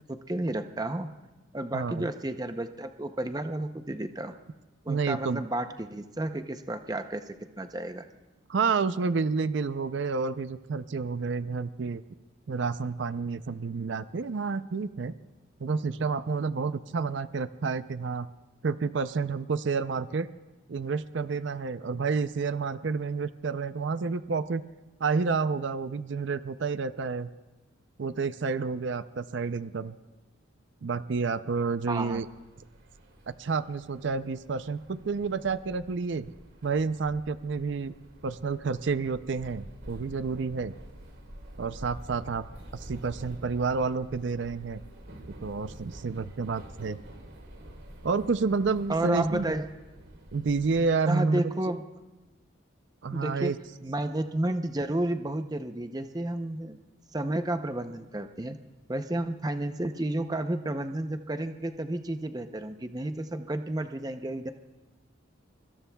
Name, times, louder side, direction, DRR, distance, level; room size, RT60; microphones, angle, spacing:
voice 1, 0.1-1.1 1.5-4.4 4.8-8.1 31.9-32.2 48.9-49.7 51.1-51.8 53.1-53.5 53.8-56.8 57.1-58.6 58.9-64.5, right 1 dB, 20° right, 8 dB, 0.6 m, -31 dB
voice 2, 1.7-2.1 4.9-5.4 8.5-12.0 12.5-15.1 15.6-18.3 18.6-20.3 20.7-24.6 25.0-27.3 28.0-30.0 30.8-32.3 33.3-36.3 36.6-37.9 38.2-40.7 41.6-42.5 42.7-44.8 45.4-47.0 48.0-49.5 50.3-51.4 53.0-53.6, right 4 dB, 65° right, 12 dB, 0.5 m, -29 dB
sound 1, 32.0-50.8, equal, 90° right, 3.5 m, -48 dB
25.0 x 24.0 x 2.3 m, 1.1 s
head